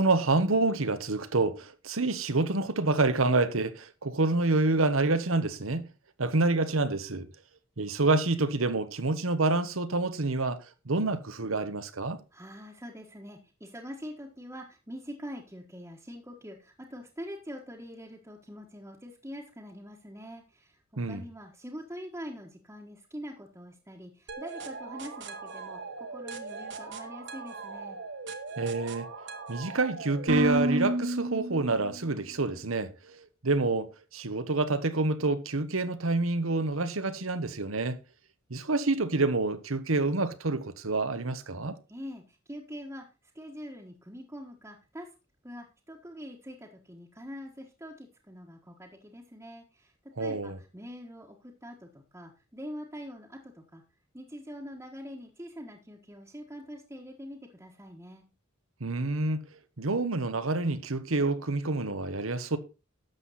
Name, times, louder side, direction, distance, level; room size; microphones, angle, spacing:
voice 1, 0.0-5.9 6.2-7.3 7.8-12.2 21.0-21.2 28.6-29.1 29.5-38.0 38.5-41.8 50.2-50.6 58.8-59.4 59.8-62.6, right 3 dB, 80° right, 1.2 m, -27 dB
voice 2, 12.3-20.8 21.1-28.0 41.9-43.0 43.3-45.1 45.4-49.9 50.2-53.8 54.1-58.2, equal, 15° right, 1.5 m, -44 dB
sound 1, 24.3-32.1, right 2 dB, 60° right, 1.5 m, -34 dB
12.0 x 7.8 x 4.2 m
head